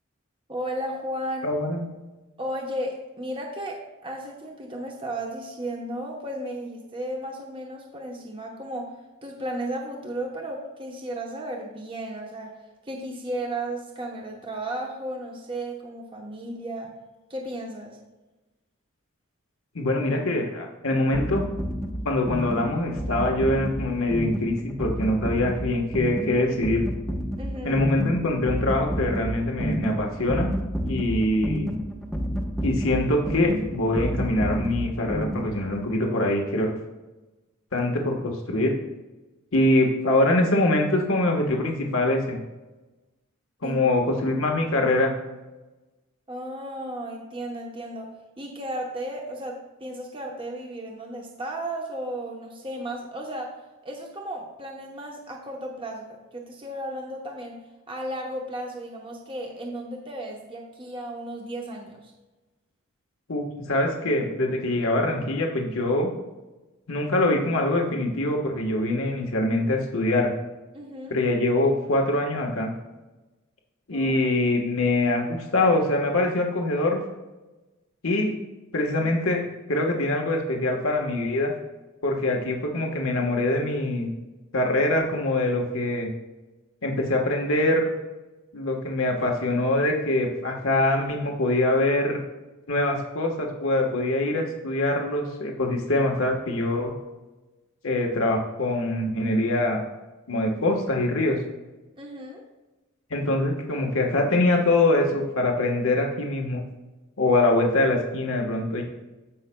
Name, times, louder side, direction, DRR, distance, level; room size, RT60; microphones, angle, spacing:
voice 1, 0.5-1.5 2.4-16.9 17.3-18.0 27.4-27.8 43.6-43.8 46.3-62.1 70.7-71.2 73.9-74.1 102.0-102.4, right 1 dB, 25° right, 0 dB, 0.9 m, -34 dB
voice 2, 1.4-1.8 19.7-21.4 22.0-26.8 27.6-30.5 30.8-31.7 32.6-36.7 37.7-38.7 39.5-42.4 43.6-45.1 63.3-66.1 66.9-70.3 71.1-72.7 73.9-77.0 78.0-78.3 78.7-79.4 79.7-81.5 82.0-84.1 84.5-86.1 86.8-88.0 88.5-92.2 92.7-96.9 97.8-99.8 100.3-101.4 103.1-106.6 107.2-108.8, left 1 dB, 85° left, 1 dB, 1.3 m, -24 dB
sound 1, 21.1-35.8, equal, ahead, 0.9 m, -30 dB
14.5 x 5.6 x 2.2 m, 1.1 s
head